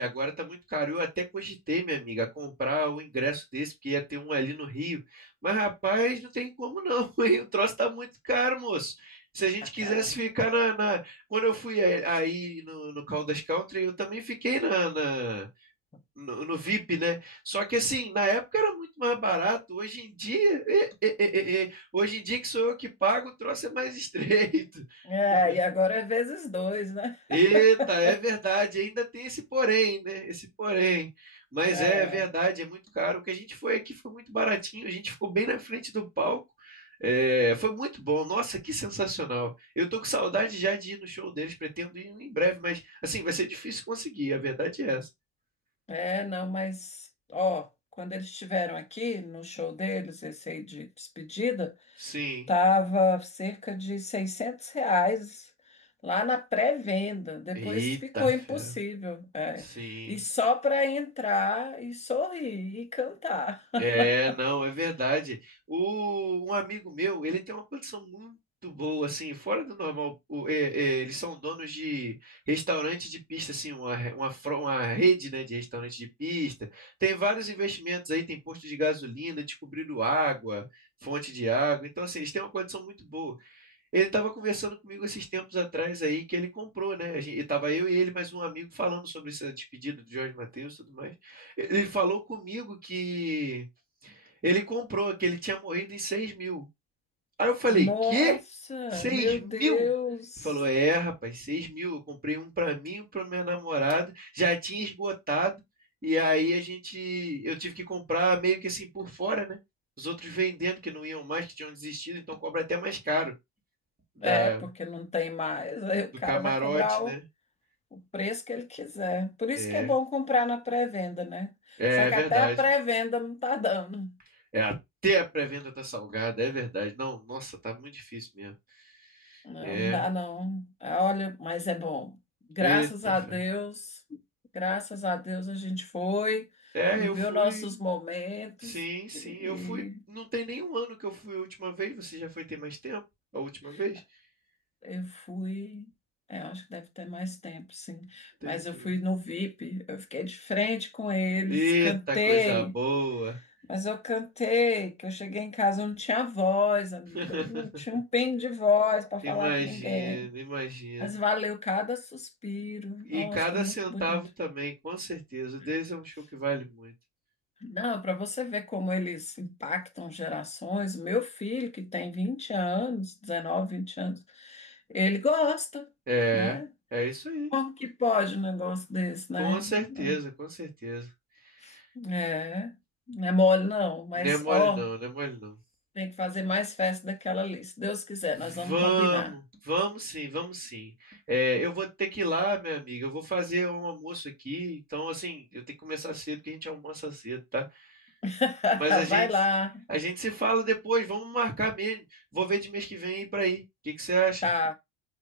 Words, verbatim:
Agora tá muito caro. Eu até cogitei, minha amiga, comprar o ingresso desse, porque ia ter um ali no Rio. Mas, rapaz, não tem como não, hein? O troço tá muito caro, moço. Se a gente quisesse ficar na, na- Quando eu fui aí aí no, no Caldas Country, eu também fiquei na, na- no, no V I P, né? Só que assim, na época era muito mais barato. Hoje em dia, é, é, é, é, é, hoje em dia que sou eu que pago, o troço é mais estreito. É, e agora é vezes dois, né? Eita, é verdade, ainda tem esse porém, né? Esse porém. Mas é É, verdade, é muito caro. O que a gente foi aqui foi muito baratinho, a gente ficou bem na frente do palco. É, foi muito bom, nossa, que sensacional. Eu tô com saudade já de ir no show deles, pretendo ir em breve, mas assim, vai ser difícil conseguir, a verdade é essa. é, não, mas, ó, quando eles estiveram aqui no show deles, esse aí de despedida, Sim. tava cerca de seiscentos reais lá na pré-venda. Depois Eita, ficou fé. impossível. É. E Sim. só para entrar e sorrir e cantar. É, não, é verdade. O, um amigo meu, ele tem uma condição muito boa, assim, fora do normal. O- é, é, eles são donos de restaurante de pista, assim, uma, re- uma, fro- uma rede, né, de restaurante de pista. Tem vários investimentos aí, tem posto de gasolina, descobrindo água, fonte de água. Então, assim, eles têm uma condição muito boa. Ele estava conversando comigo esses tempos atrás aí que ele comprou, né? A gente, estava eu e ele, mais um amigo, falando sobre essa despedida do Jorge Mateus e tudo mais. Ele falou comigo que ele comprou, que ele tinha morrido em seis mil. Aí eu falei, quê? Nossa, Seis meu mil? Ele falou, Deus! é, rapaz, seis mil. Eu comprei um pra mim, um pra minha namorada, já tinha esgotado, e aí a gente, eu tive que comprar meio que assim por fora, né? Os outros vendendo, que não iam mais, que tinham desistido, então cobra até mais caro É, da, porque não tem mais. Aí o do cara vai camarote, cobrar o, né? o preço que ele quiser. Por isso que é É, bom comprar na pré-venda, né? Só é que até a verdade. pré-venda não tá dando. É, até a pré-venda tá salgada, é verdade. Não, nossa, tá muito difícil mesmo. Não, não É, dá não. Ah, olha, mas é bom. Graças eita, a fé. Deus, graças a Deus a gente foi, É, eu viveu fui. nossos momentos Sim, sim, eu fui. e Não tem nenhum ano que eu fui a última vez. Você já foi ter mais tempo? A última vez? eu fui, é, acho que deve ter mais tempo, sim. Mas eu Entendi. fui no V I P, eu fiquei de frente com eles, Eita, coisa cantei, boa. mas eu cantei, que eu cheguei em casa, eu não tinha voz, amiga, eu não tinha um pingo de voz para falar com ninguém. Imagina, Mas imagina. valeu cada suspiro. E Nossa, foi cada muito centavo bonito. também, com certeza. O deles é um show que vale muito. Não, para você ver como eles impactam gerações. Meu filho, que tem vinte anos, dezenove, vinte anos, ele gosta, É, né? é isso aí. Como que pode um negócio desse, Com né? certeza, com certeza. É, não é mole não, Não é mas mole ó, não, não é mole não. tem que fazer mais festa daquela ali. Se Deus quiser, nós vamos combinar. Vamos, vamos sim, vamos sim. É, eu vou ter que ir lá, minha amiga. Eu vou fazer um almoço aqui. Então, assim, eu tenho que começar cedo, porque a gente almoça cedo, tá? Mas a Vai gente, lá, a gente se fala depois. Vamos marcar mesmo. Vou ver de mês que vem ir pra aí. O que que você acha? tá?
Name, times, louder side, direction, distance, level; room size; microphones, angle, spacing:
voice 1, 0.0-15.5 16.2-25.0 25.4-25.5 27.3-39.5 39.8-45.1 52.0-52.5 57.5-58.6 59.6-60.2 63.8-68.3 68.6-80.6 81.0-83.3 83.9-89.5 89.8-93.6 94.0-94.1 94.4-96.7 97.4-98.4 98.9-99.9 100.4-105.6 106.0-109.6 110.0-113.3 114.2-114.6 116.2-117.2 119.6-119.9 121.8-122.6 124.5-124.7 125.0-128.5 129.3-130.0 132.6-133.1 136.7-137.8 138.6-143.0 143.3-144.0 148.4-148.9 151.5-153.4 157.1-157.8 159.2-161.1 163.1-166.9 176.1-176.6 176.9-177.5 179.4-181.1 181.7-181.8 184.2-185.5 188.6-189.4 189.7-197.6 198.8-199.3 199.9-202.0 202.3-204.4, right 2 dB, 25° right, 2.7 m, -29 dB
voice 2, 25.1-27.6 28.0-28.1 31.7-32.2 45.9-47.7 48.0-55.5 56.0-64.3 97.7-98.4 98.7-100.5 114.2-117.1 117.9-124.1 129.4-132.1 132.6-134.0 134.5-136.5 137.0-138.8 139.1-140.0 143.7-143.8 144.8-145.9 146.3-152.7 153.7-160.3 161.0-164.2 165.6-165.8 167.6-175.9 176.3-176.7 177.5-180.2 181.6-182.8 183.1-184.8 186.0-189.3 198.2-199.8 204.4-204.7, left 3 dB, 15° left, 1.2 m, -30 dB
4.6 x 2.7 x 3.6 m
hypercardioid pair, 75°, 37 cm